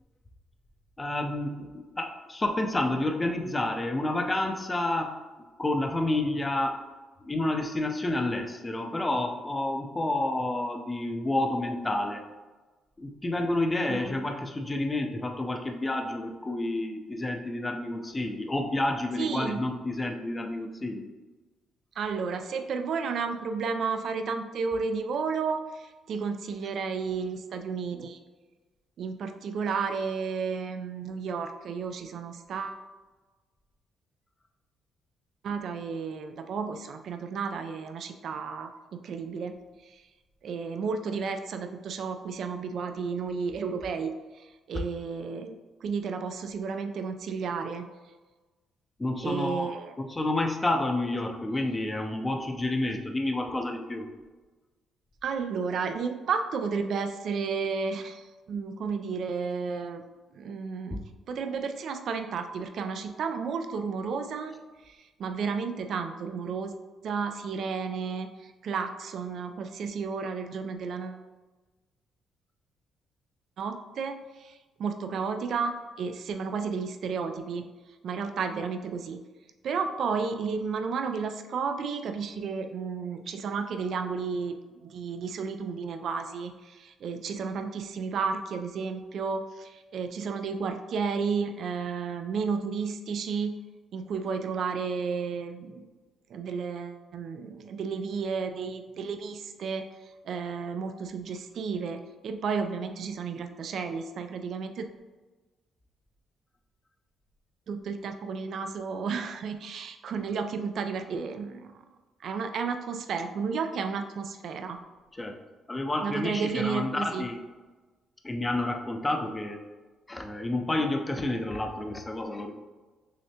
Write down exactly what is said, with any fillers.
Ehm, ah, sto pensando di organizzare una vacanza con la famiglia in una destinazione all'estero, però ho un po' di vuoto mentale. Ti vengono idee? C'è qualche suggerimento? Hai fatto qualche viaggio per cui ti senti di darmi consigli? O viaggi per i quali Sì, non ti senti di darmi consigli? allora, se per voi non è un problema fare tante ore di volo, ti consiglierei gli Stati Uniti, in particolare mm, New York. Io ci sono stata e da poco e sono appena tornata, è una città incredibile, è molto diversa da tutto ciò a cui siamo abituati noi europei, e quindi te la posso sicuramente consigliare. Non E sono, non sono mai stato a New York, quindi è un buon suggerimento. Dimmi qualcosa di più. allora, l'impatto potrebbe essere, mm, come dire, mm, potrebbe persino spaventarti perché è una città molto rumorosa, ma veramente tanto rumorosa, sirene, clacson a qualsiasi ora del giorno e della notte, molto caotica e sembrano quasi degli stereotipi, ma in realtà è veramente così. Però poi, eh, mano a mano che la scopri, capisci che mh, ci sono anche degli angoli di, di solitudine quasi. Eh, ci sono tantissimi parchi, ad esempio, eh, ci sono dei quartieri eh, meno turistici in cui puoi trovare delle, mm, delle vie, dei- delle viste eh, molto suggestive. E poi ovviamente ci sono i grattacieli, stai praticamente tutto il tempo con il naso, con gli occhi puntati perché mm, è una- è un'atmosfera. New York è un'atmosfera, Certo, avevo la altri potrei amici che erano definire così. andati e mi hanno raccontato che eh, in un paio di occasioni, tra l'altro, questa cosa l'ho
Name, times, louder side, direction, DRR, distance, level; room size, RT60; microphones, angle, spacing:
voice 1, 1.0-5.1 5.6-6.8 7.2-12.2 13.0-21.1 49.0-49.7 50.0-54.1 115.1-115.4 115.7-117.4 118.2-119.6 120.1-122.5, left 2 dB, 20° left, 3 dB, 0.5 m, -29 dB
voice 2, 19.2-19.6 22.0-28.2 29.0-32.8 35.4-39.5 40.4-44.1 44.7-47.9 49.2-49.9 55.2-60.0 60.3-61.0 61.3-64.5 64.9-66.7 67.0-71.2 73.6-74.5 74.8-77.6 78.0-79.2 79.6-84.5 84.8-93.6 93.9-95.8 96.3-99.8 100.3-104.9 107.7-111.7 112.2-114.8 116.0-117.3, right 5 dB, 65° right, 7 dB, 0.4 m, -32 dB
6.2 x 2.1 x 2.8 m, 1.2 s
cardioid pair, 90°, 0 cm